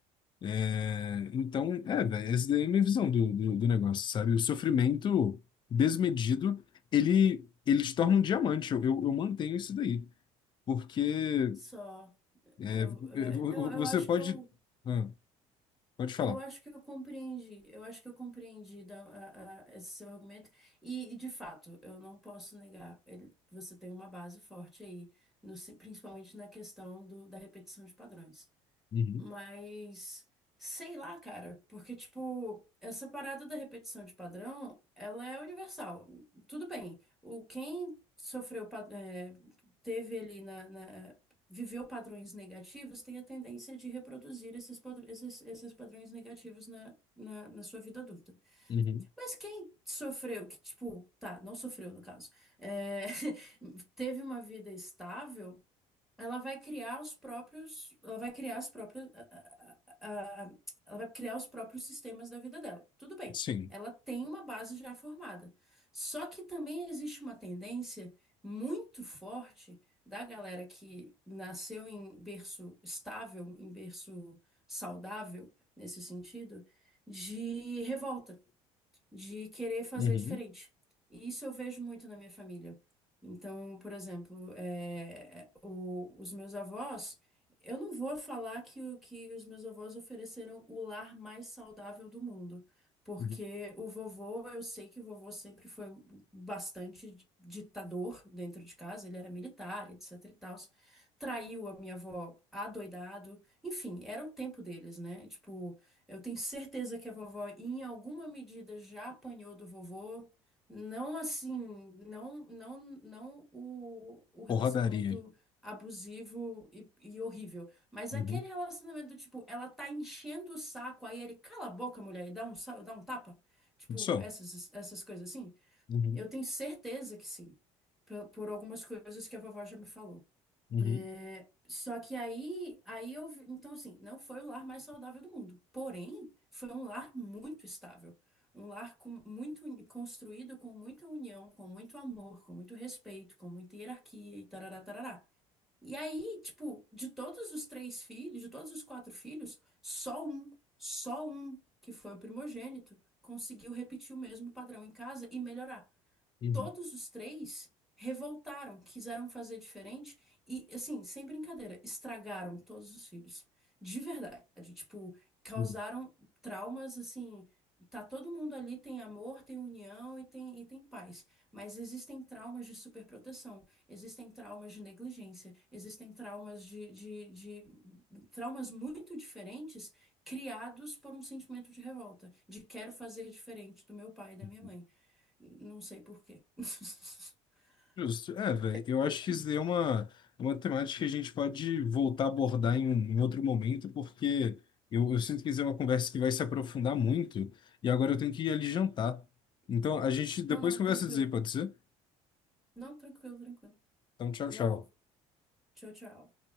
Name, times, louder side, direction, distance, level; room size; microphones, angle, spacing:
voice 1, 0.4-5.4 5.7-6.6 6.9-10.1 10.7-11.6 12.6-14.4 14.9-15.1 16.0-16.4 28.9-29.2 48.7-49.0 63.3-63.7 80.0-80.4 93.2-93.3 114.5-115.2 118.1-118.4 123.9-124.2 125.9-126.2 130.7-131.0 156.4-156.7 165.6-165.7 188.0-190.1 190.4-194.6 194.9-197.5 197.8-199.2 199.7-201.7 204.2-204.8, left 8 dB, 35° left, 0.4 m, -30 dB
voice 2, 11.7-12.1 12.7-14.5 16.2-25.1 25.4-28.4 29.2-30.2 30.6-37.0 37.2-39.5 39.8-41.2 41.5-48.7 49.2-55.6 56.2-60.6 60.9-63.4 63.7-68.1 68.4-69.8 70.1-74.4 74.7-75.5 75.8-76.6 77.1-78.4 79.1-80.7 81.1-82.8 83.2-87.1 87.6-92.6 93.1-105.8 106.1-110.3 110.7-115.3 115.6-123.3 123.9-125.5 126.1-127.5 128.1-130.2 130.8-138.1 138.5-145.2 145.8-149.6 149.8-150.5 150.8-155.8 156.5-157.7 158.0-163.4 163.8-165.2 165.4-166.1 166.4-167.5 167.9-171.2 171.5-184.9 185.4-187.3 189.0-189.4 200.5-201.3 202.8-203.7 204.5-204.8 205.8-206.3, right 1 dB, ahead, 1.3 m, -43 dB
2.7 x 2.0 x 2.3 m
supercardioid pair, 95°, 13 cm